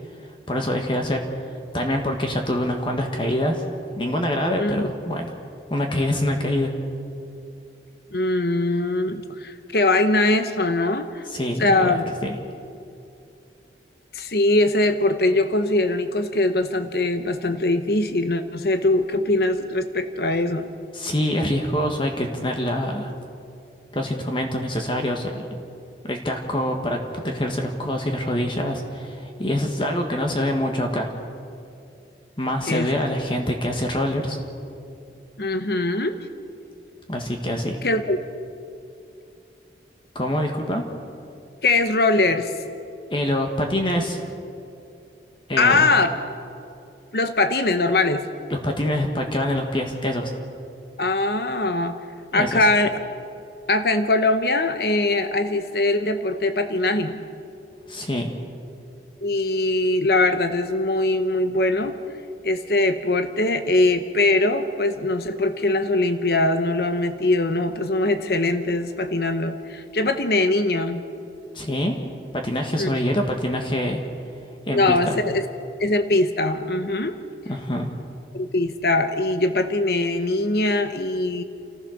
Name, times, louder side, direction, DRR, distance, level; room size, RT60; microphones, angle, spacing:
voice 1, 0.5-3.6 4.0-5.3 5.7-6.7 11.3-12.4 20.9-23.1 23.9-25.4 26.0-27.0 27.2-31.1 32.4-34.4 37.1-37.8 40.1-40.8 43.1-44.2 45.5-45.9 48.5-50.3 52.3-52.6 57.9-58.3 71.5-72.0 72.3-74.0 74.7-75.1 77.4-77.9, left 1 dB, 30° left, 3 dB, 1.6 m, -25 dB
voice 2, 4.6-4.9 8.1-11.3 11.6-12.1 14.1-20.7 32.7-32.9 35.4-36.2 37.8-38.2 41.6-42.5 45.6-46.2 47.1-48.2 51.0-52.0 52.3-52.9 53.7-57.2 59.2-62.0 62.4-71.1 72.8-72.9 74.7-75.5 75.8-77.2 78.3-81.4, left 2 dB, 60° left, 9 dB, 0.9 m, -21 dB
29.5 x 14.5 x 6.6 m, 2.6 s
head